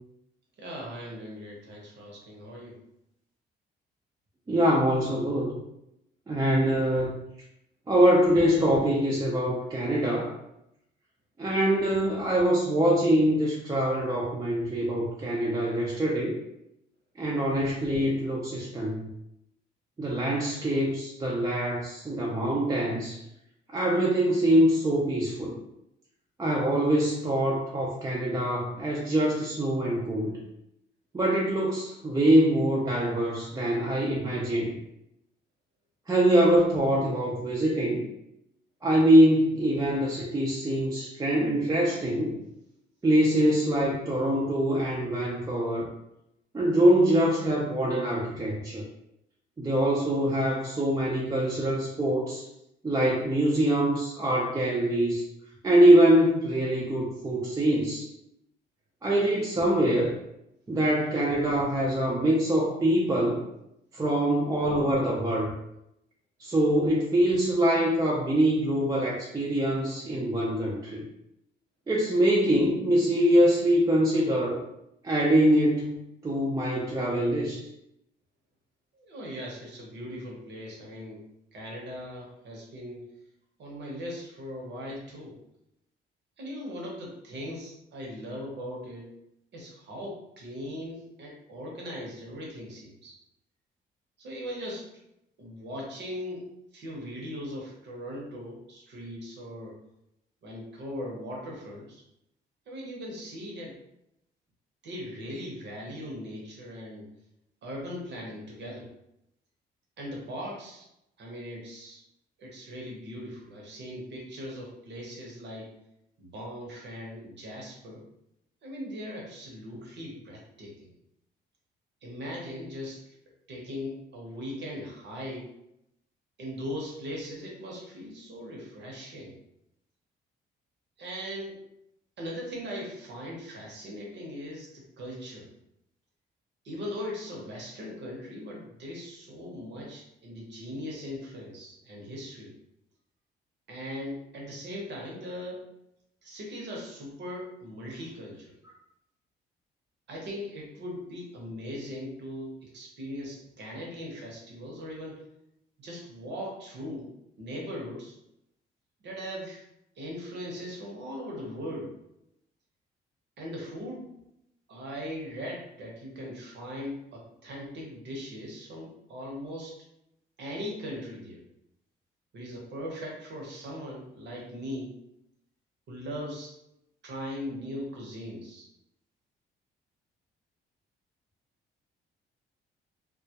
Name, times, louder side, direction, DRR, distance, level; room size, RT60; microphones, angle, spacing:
voice 1, 0.6-2.8 78.9-81.3 81.5-83.0 83.6-85.4 86.4-89.1 89.5-93.2 94.2-94.9 95.4-96.5 96.7-99.8 100.4-102.0 102.7-103.8 104.8-107.1 107.6-108.9 110.0-110.9 111.2-112.0 112.4-115.7 116.2-118.0 118.6-120.9 122.0-123.0 123.5-125.5 126.4-129.3 131.0-131.6 132.2-135.5 136.6-142.5 143.7-145.6 146.2-148.5 150.1-155.2 155.8-157.1 157.4-158.1 159.0-159.6 160.0-161.9 163.4-164.1 164.7-169.8 170.4-171.4 172.3-174.9 175.9-176.5 177.0-178.7, equal, 60° right, -2 dB, 0.8 m, -39 dB
voice 2, 4.5-5.6 6.3-7.1 7.9-10.3 11.4-16.4 17.2-19.1 20.0-23.2 23.7-25.5 26.4-30.4 31.1-34.7 36.1-38.0 38.8-42.4 43.0-45.9 46.5-48.8 49.6-52.4 52.8-55.2 55.6-58.1 59.0-60.1 60.7-63.4 63.9-65.5 66.4-71.0 71.9-74.6 75.0-76.0 76.2-77.6, right 1 dB, 20° right, -4 dB, 0.4 m, -24 dB
2.2 x 2.0 x 2.7 m, 0.83 s
cardioid pair, 90°, 20 cm